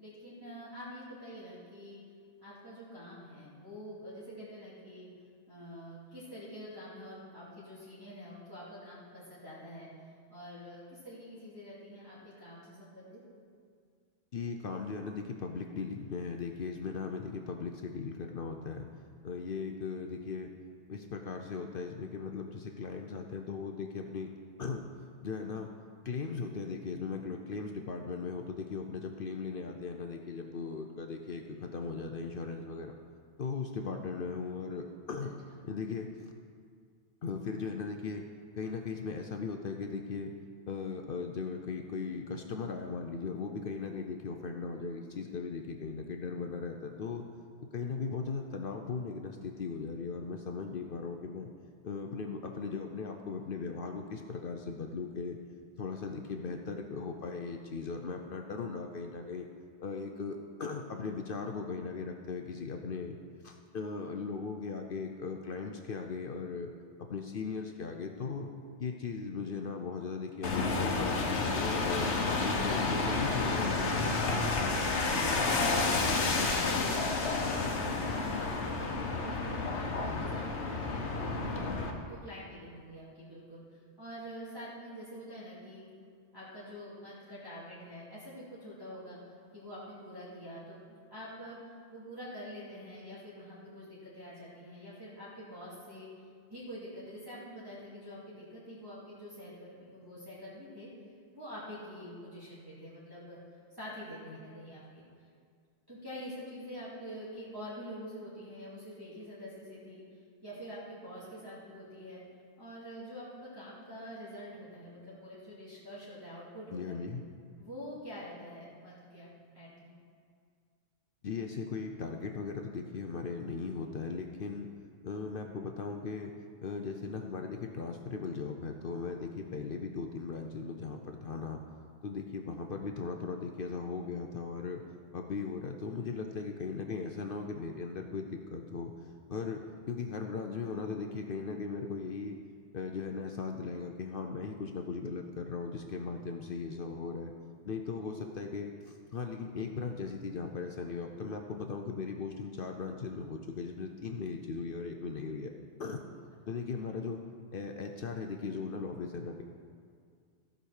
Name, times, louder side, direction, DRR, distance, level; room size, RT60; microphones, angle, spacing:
voice 1, 0.0-2.0 2.4-5.1 5.5-9.9 10.3-13.2 75.3-81.7 82.1-83.6 84.0-85.8 86.3-89.2 89.5-91.6 91.9-96.1 96.5-100.9 101.3-103.4 103.8-105.0 105.9-110.0 110.4-112.2 112.6-117.0 117.6-119.9, equal, 20° right, -10 dB, 2.5 m, -46 dB
voice 2, 14.3-18.9 19.2-20.5 20.9-24.3 24.6-24.9 25.2-25.7 26.0-33.0 33.4-35.3 35.6-36.3 37.2-38.2 38.6-40.3 40.7-47.3 47.7-51.5 51.8-55.4 55.8-59.5 59.8-63.2 63.4-66.7 67.0-68.5 68.8-72.1 72.4-74.7 116.7-117.2 121.2-124.7 125.0-126.3 126.6-131.6 132.0-134.8 135.1-138.9 139.3-139.6 139.9-142.4 142.7-147.3 147.6-155.5 155.8-156.0 156.5-157.2 157.5-159.4, left 5 dB, 55° left, 4 dB, 0.8 m, -38 dB
sound 1, 70.4-81.9, left 3 dB, 85° left, 1.3 m, -30 dB
14.5 x 5.1 x 6.4 m, 2.1 s
omnidirectional pair, 1.2 m